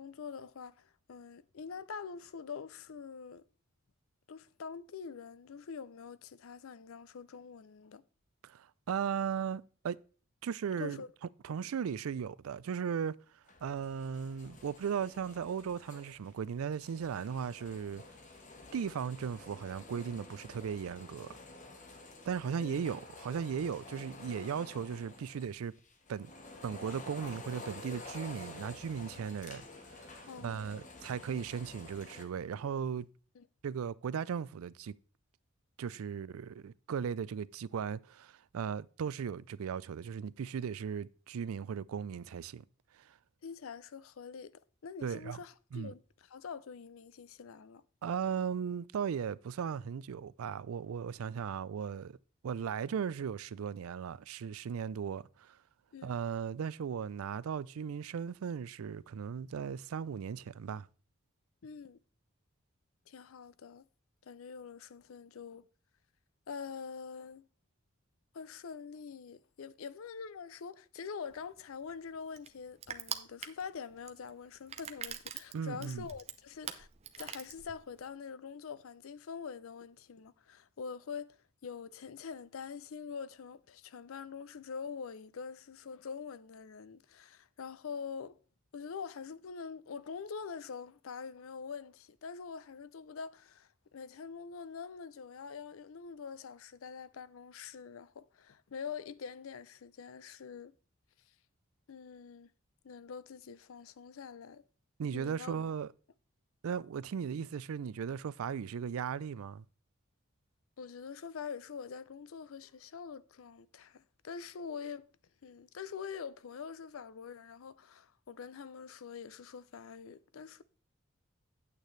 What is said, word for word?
工作的话，嗯，应该大多数都是都是当地人，就是有没有其他像你这样说中文的？呃呃，就是或者说，同同事里是有的，就是嗯、我不知道像在欧洲他们是什么规定，但在新西兰的话是地方政府好像规定的不是特别严格，但是好像也有，好像也有，就是也要求就是必须得是本本国的公民或者本地的居民拿居民签的人，哦，呃，才可以申请这个职位。然后嗯这个国家政府的机，就是各类的这个机关，呃，都是有这个要求的，就是你必须得是居民或者公民才行。听起来是合理的。那你对，然后是不是好嗯。久好早就移民新西兰了？嗯，倒也不算很久吧。我我我想想啊，我我来这儿是有十多年了，十十年多。嗯，呃，但是我拿到居民身份是可能在三五年前吧。嗯，挺好的，感觉有了身份就，呃，会顺利，也也不能这么说。其实我刚才问这个问题，嗯，的出发点没有在问身份的问题，主要是我嗯嗯就是在还是在回到那个工作环境氛围的问题嘛。我会有浅浅的担心，如果全全办公室只有我一个是说中文的人，然后我觉得我还是不能，我工作的时候法语没有问题，但是我还是做不到每天工作那么久，要要有那么多小时待在办公室，然后没有一点点时间是，嗯，能够自己放松下来。你觉得你呢？说，那我听你的意思是你觉得说法语是个压力吗？我觉得说法语是我在工作和学校的状态，但是我也，嗯，但是我也有朋友是法国人，然后我跟他们说也是说法语，但是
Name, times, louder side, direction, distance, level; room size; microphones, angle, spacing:
voice 1, 0.0-3.4 4.3-8.0 10.8-11.1 11.5-11.7 22.6-22.8 30.3-30.7 33.4-33.5 43.4-44.5 44.8-47.8 55.9-56.2 61.6-62.0 63.1-63.8 64.3-65.6 66.5-67.4 68.3-76.9 77.2-81.4 81.6-88.4 88.7-100.7 101.9-102.5 102.8-104.6 105.1-105.6 110.8-115.1 115.4-120.6, left 6 dB, 75° left, 0.5 m, -45 dB
voice 2, 8.4-10.0 10.4-11.0 11.4-13.1 13.6-18.0 18.7-21.3 22.3-25.7 26.1-26.3 26.6-29.6 29.9-33.1 33.6-34.9 35.8-42.6 43.1-43.2 45.0-45.4 45.7-45.9 48.0-52.2 52.4-55.6 56.0-60.9 75.5-76.1 105.0-105.9 106.6-109.6, right 7 dB, 85° right, 0.4 m, -37 dB
sound 1, 13.5-32.2, left 2 dB, 35° left, 1.2 m, -50 dB
Crushing, 71.3-78.1, right 9 dB, 30° right, 0.6 m, -44 dB
8.9 x 8.4 x 3.2 m
head